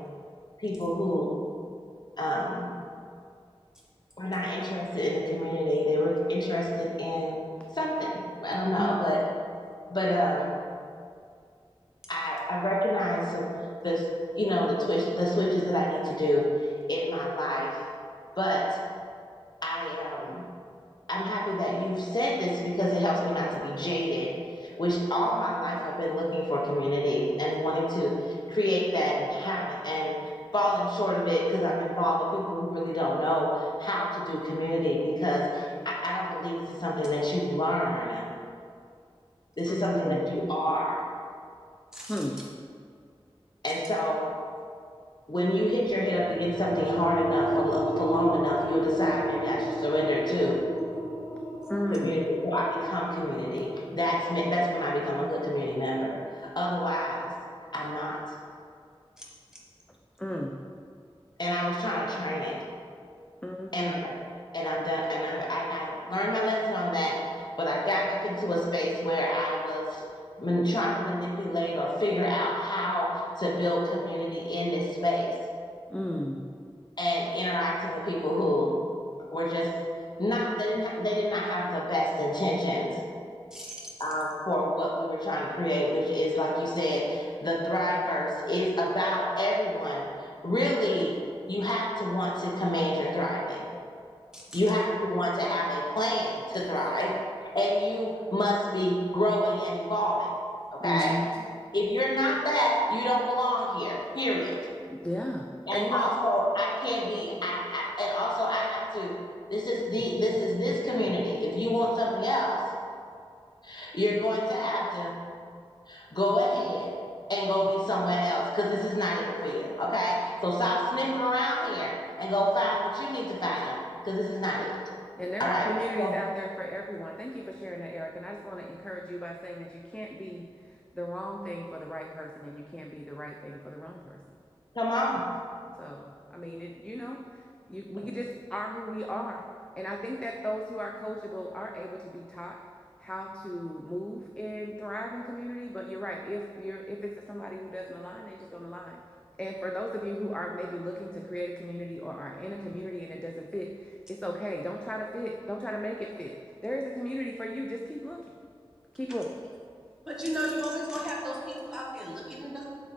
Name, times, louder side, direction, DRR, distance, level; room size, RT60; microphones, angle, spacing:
voice 1, 0.6-1.4 2.2-2.7 4.2-7.4 7.7-9.2 9.9-10.5 12.1-13.5 13.8-17.8 18.4-18.8 19.6-20.5 21.1-38.3 39.6-41.1 43.6-44.3 45.3-50.7 51.9-57.3 57.7-58.2 61.4-62.6 63.7-64.1 64.5-70.0 70.4-75.4 77.0-78.8 79.3-79.8 80.2-83.0 84.0-91.2 91.5-93.6 94.5-97.2 97.5-100.4 100.7-101.2 101.7-104.6 105.7-109.2 109.5-112.7 113.6-115.1 115.9-117.0 117.3-124.8 125.4-125.7 126.0-126.2 134.7-135.3, left 1 dB, 45° left, -2 dB, 1.0 m, -28 dB
voice 2, 8.6-9.0 39.7-40.2 42.1-42.5 51.7-52.2 60.2-60.6 63.4-64.0 75.9-76.4 77.3-77.4 100.8-101.3 104.9-106.1 125.2-134.2 135.8-139.5 139.8-142.6 143.0-149.0 149.4-158.4 158.9-159.4, equal, 10° left, 1 dB, 0.5 m, -36 dB
sound 1, 45.9-57.1, equal, 90° left, 1.3 m, -33 dB
voice 3, 83.5-83.9 94.3-94.6 160.0-162.7, equal, 5° right, -5 dB, 1.7 m, -35 dB
7.0 x 4.2 x 4.4 m, 2.2 s
wide cardioid pair, 40°, 10 cm